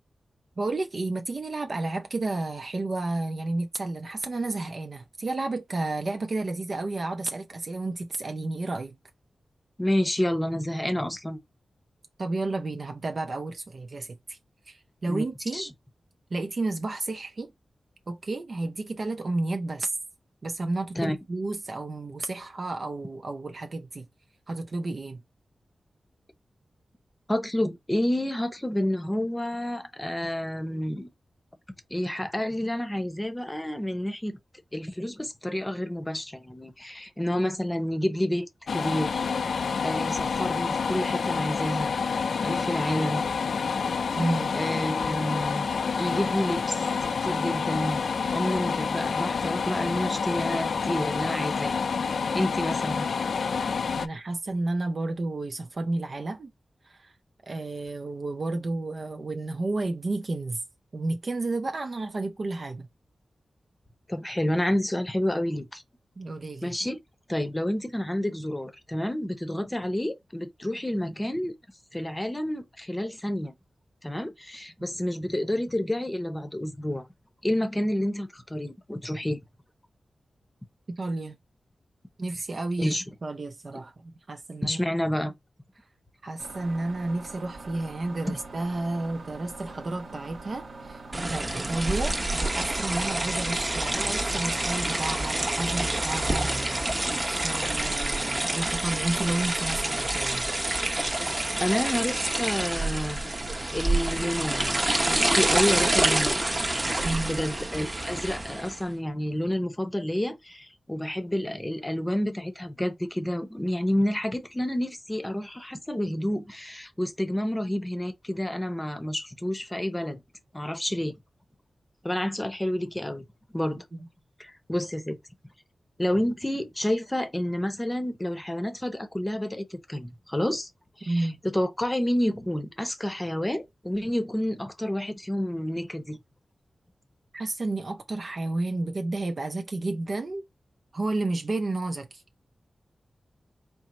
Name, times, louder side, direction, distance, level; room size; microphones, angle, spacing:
voice 1, 0.6-9.0 12.2-14.4 14.7-15.7 16.3-17.5 18.1-20.0 20.4-24.1 24.5-25.2 44.2-44.6 54.0-56.5 56.8-57.1 57.5-60.6 60.9-62.9 66.2-66.8 74.8-74.9 80.9-81.4 82.2-84.8 85.8-85.9 86.2-96.5 97.4-100.5 107.0-107.5 123.9-124.1 131.1-131.4 137.3-140.4 140.9-142.2, right 2 dB, 50° right, 0.5 m, -31 dB
voice 2, 9.8-11.4 15.1-15.2 15.5-15.7 21.0-21.2 27.3-31.1 31.9-34.4 34.7-39.3 39.8-41.9 42.4-43.2 44.5-45.7 46.0-46.9 47.2-48.0 48.3-51.7 52.3-53.1 64.1-65.8 66.6-67.0 67.3-71.5 71.9-73.5 74.0-77.1 77.4-79.4 82.8-83.0 84.6-85.3 88.3-88.4 101.6-103.2 103.7-104.7 105.1-106.4 107.2-120.2 120.5-121.2 122.0-123.2 123.5-123.8 124.4-125.2 126.0-130.7 131.0-136.2, left 1 dB, 15° left, 0.8 m, -29 dB
sound 1, 38.7-54.1, left 5 dB, 80° left, 0.4 m, -28 dB
sound 2, 86.4-97.7, right 3 dB, 75° right, 1.0 m, -44 dB
sound 3, 91.1-108.8, right 1 dB, 20° right, 1.0 m, -27 dB
4.5 x 2.0 x 3.8 m
wide cardioid pair, 110°, 0 cm